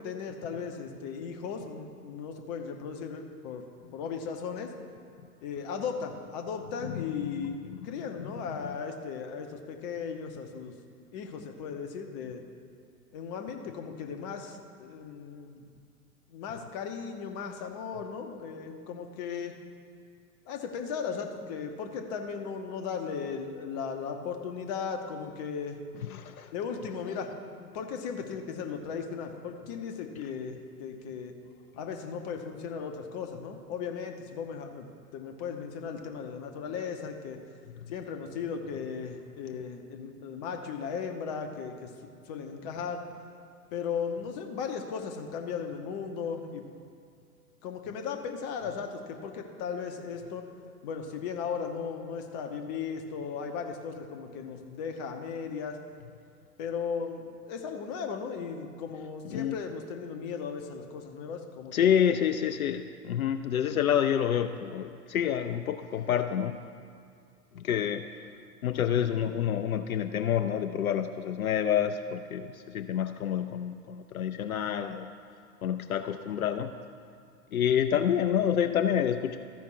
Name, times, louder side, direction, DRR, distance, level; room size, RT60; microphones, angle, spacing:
voice 1, 0.0-3.6 3.9-4.8 5.4-10.8 11.1-12.4 13.1-15.6 16.3-19.5 20.4-25.8 26.5-27.3 27.6-31.3 31.8-34.8 35.1-37.4 37.9-43.0 43.7-46.6 47.6-50.4 50.8-55.8 56.6-61.9, left 6 dB, 25° left, 4 dB, 0.7 m, -36 dB
voice 2, 6.8-7.8 8.2-8.3 26.0-26.5 37.8-37.9 59.2-59.6 61.7-66.7 67.5-68.2 68.6-75.1 75.6-76.7 77.5-79.4, left 9 dB, 65° left, 8 dB, 0.5 m, -28 dB
13.5 x 5.2 x 4.7 m, 2.4 s
figure-of-eight pair, 100°, 46 cm